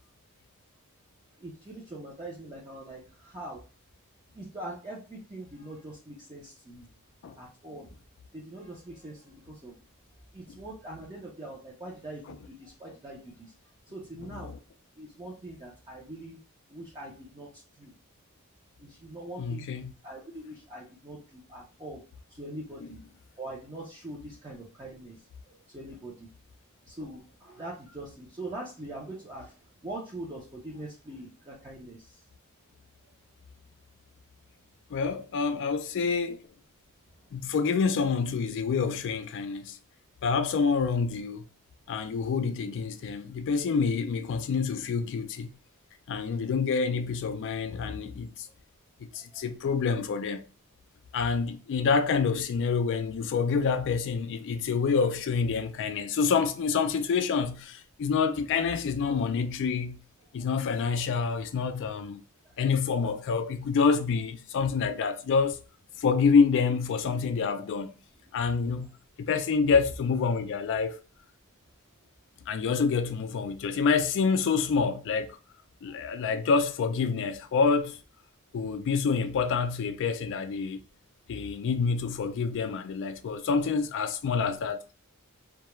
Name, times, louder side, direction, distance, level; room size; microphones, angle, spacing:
voice 1, 1.4-3.6 4.3-6.9 7.4-7.9 8.3-9.8 10.3-13.5 13.9-14.5 15.0-16.4 16.7-17.9 18.8-19.7 20.0-22.0 22.3-23.0 23.4-25.2 25.5-26.3 26.8-29.6 29.8-32.2 49.1-49.4 59.1-59.2 62.4-62.5 69.7-69.8 75.9-76.0, right 1 dB, 20° right, 0.5 m, -42 dB
voice 2, 19.4-19.9 34.9-36.4 37.3-39.8 40.2-41.4 41.9-45.5 46.1-48.5 49.1-50.5 51.1-60.0 60.3-62.2 62.6-65.6 66.0-67.9 68.3-68.9 69.2-71.0 72.5-75.4 75.8-78.0 78.5-80.8 81.3-84.9, left 5 dB, 55° left, 0.3 m, -27 dB
2.3 x 2.1 x 2.9 m
head